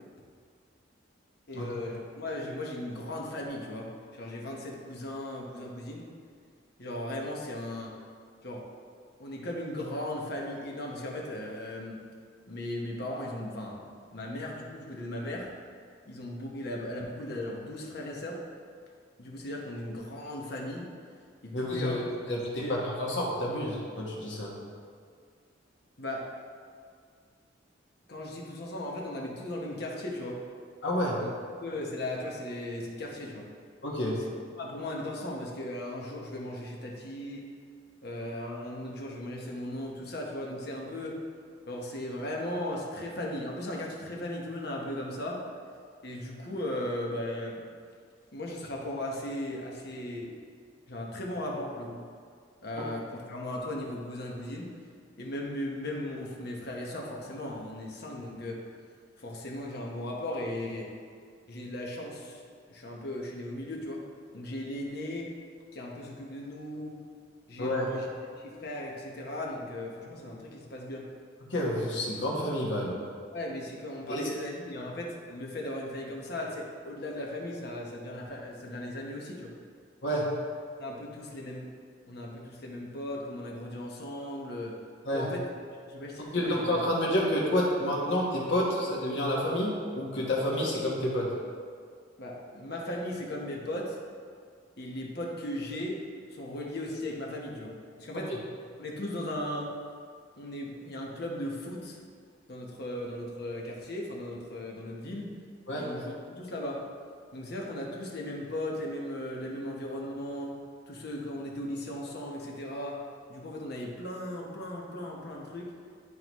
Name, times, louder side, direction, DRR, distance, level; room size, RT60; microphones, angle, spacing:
voice 1, 1.5-6.1 6.8-8.0 8.4-8.7 9.2-12.0 12.5-15.5 16.1-18.4 19.2-20.8 21.4-22.0 22.5-22.8 26.0-26.3 28.1-30.4 31.2-31.3 31.6-33.5 34.0-34.2 34.6-37.5 38.0-41.2 41.7-45.4 46.0-47.6 48.3-50.3 50.9-52.0 52.6-54.7 55.2-58.6 59.2-60.9 61.5-62.4 62.7-64.0 64.3-65.3 65.7-67.0 67.5-71.1 73.3-79.5 80.8-81.7 82.1-84.8 85.1-85.4 85.9-86.6 87.0-87.1 92.2-94.0 94.8-96.0 96.3-98.3 98.8-99.7 100.4-102.0 102.5-105.3 105.7-106.8 107.3-110.6 110.9-113.0 113.3-115.7, left 1 dB, 55° left, -1 dB, 1.0 m, -37 dB
voice 2, 21.5-22.0 22.3-24.5 30.8-31.2 33.8-34.3 67.6-68.0 71.4-73.0 74.1-74.2 80.0-80.4 85.0-85.3 86.3-91.3 98.1-98.4 105.7-105.9, left 1 dB, 75° left, -3 dB, 1.3 m, -29 dB
11.0 x 3.8 x 3.1 m, 2.1 s
head